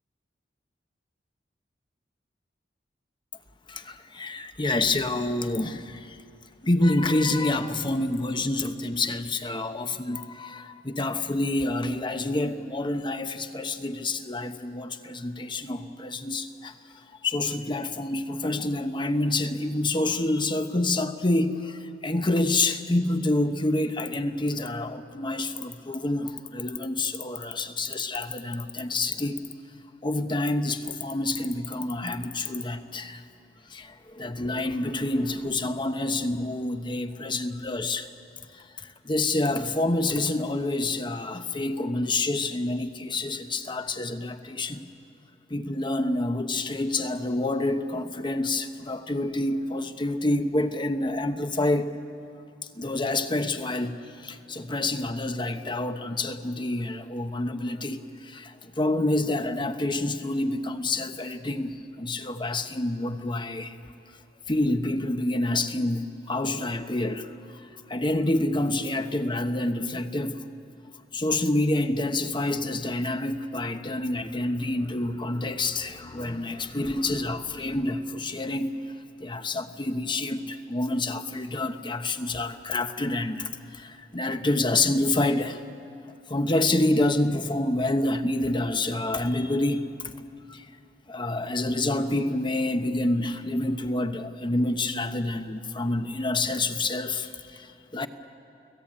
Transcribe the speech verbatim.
Yeah, so people increasingly are performing versions of themselves, uh, often without fully uh, realizing it. Modern life, especially digital life, rewards presentation of presence. Social platforms, professional environments, and even social circles subtly encourage people to curate identities that are optimized for approval, relevance, or uh, success rather than authenticity. Over time, this performance can become a habitual that that the line between who someone is and who they present blurs. This uh, performance isn't always uh, fake or malicious. In many cases, it starts as adaptation. People learn uh, which traits are rewarded: confidence, productivity, positivity, wit, and uh, amplify those aspects while suppressing others like doubt, uncertainty, uh, or vulnerability. The problem is that adaptation slowly becomes self editing. Instead of asking, what do I feel, people begin asking, how should I appear? Identity becomes reactive rather than reflective. Social media intensifies this dynamic by turning identity into context. When experiences are framed for sharing, they are subtly reshaped, moments are filtered, captions are crafted, and narratives are simplified. Complexity doesn't perform well, neither does uh, ambiguity. Uh, as a result, people may begin living toward an image rather than from an inner sense of self. Like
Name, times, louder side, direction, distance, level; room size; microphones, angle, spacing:
voice 1, 3.7-6.2 6.6-16.7 17.2-29.4 30.0-33.2 33.7-38.1 38.5-44.9 45.5-51.9 52.8-63.8 64.5-67.3 67.9-70.4 71.1-78.8 79.2-85.6 86.3-90.1 90.5-90.7 91.1-98.1, left 2 dB, 25° left, 1.1 m, -28 dB
30.0 x 18.0 x 8.8 m
head